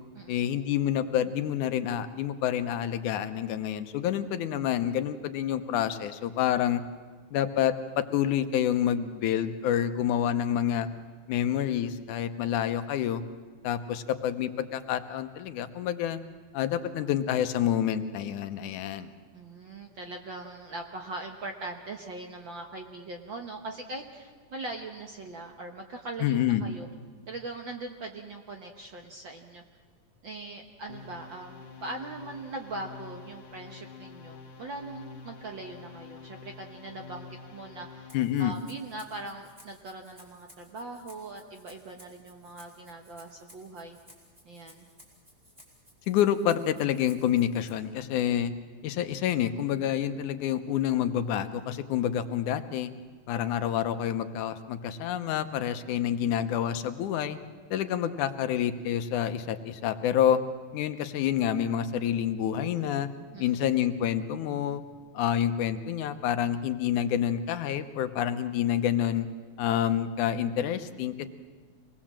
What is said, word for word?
eh, hindi mo na ba 'di mo na rin a 'di mo pa rin aalagaan hanggang ngayon. So, gano'n pa din naman, gano'n pa din yung process. So, parang dapat patuloy kayong mag-build or gumawa ng mga memories kahit malayo kayo. Tapos kapag may pagkakataon talaga kumbaga, ah, dapat nandun tayo sa moment na yun, ayan. Hmm, talagang napakaimportante sa'yo ng mga kaibigan mo 'no, kasi kahit malayo na sila or magkakalayo na kayo, Mm. talagang nandun pa din yung connection sa inyo. Eh, ano ba, um, paano naman nagbago yung friendship ninyo mula nung magkalayo na kayo? Siyempre kanina nabanggit mo na, um, Mm. yun nga parang nagkaroon na ng mga trabaho at iba-iba na rin yung mga ginagawa sa buhay, ayan. Siguro parte talaga yung komunikasyon kasi isa isa yun, eh, kumbaga yun talaga yung unang magbabago kasi kumbaga kung dati parang araw-araw kayong magka magkasama, parehas kayo ng ginagawa sa buhay, talagang magkaka-relate kayo sa isa't isa. Pero ngayon kasi yun nga may mga sariling buhay na, minsan yung kuwento mo, ah, yung kuwento niya parang hindi na gano'n ka-hype or parang hindi na gano'n, um, ka-interesting.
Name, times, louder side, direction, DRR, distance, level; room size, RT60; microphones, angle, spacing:
voice 1, 0.3-6.8 7.3-10.9 11.3-13.2 13.6-16.2 16.5-19.1 26.2-26.6 38.1-38.5 46.1-48.5 48.8-52.9 53.3-57.4 57.7-60.4 60.7-63.1 63.4-64.8 65.1-69.3 69.6-71.3, left 10 dB, 80° left, 9 dB, 2.4 m, -28 dB
voice 2, 19.3-26.9 27.3-29.6 30.2-38.1 38.4-44.0 44.4-44.8 63.3-63.6, right 2 dB, 55° right, 3 dB, 1.4 m, -41 dB
sound 1, 30.9-38.4, left 5 dB, 65° left, 3.1 m, -47 dB
Rattle (instrument), 38.1-47.7, equal, 10° right, 5.0 m, -57 dB
25.5 x 19.5 x 7.4 m, 1.5 s
omnidirectional pair, 3.5 m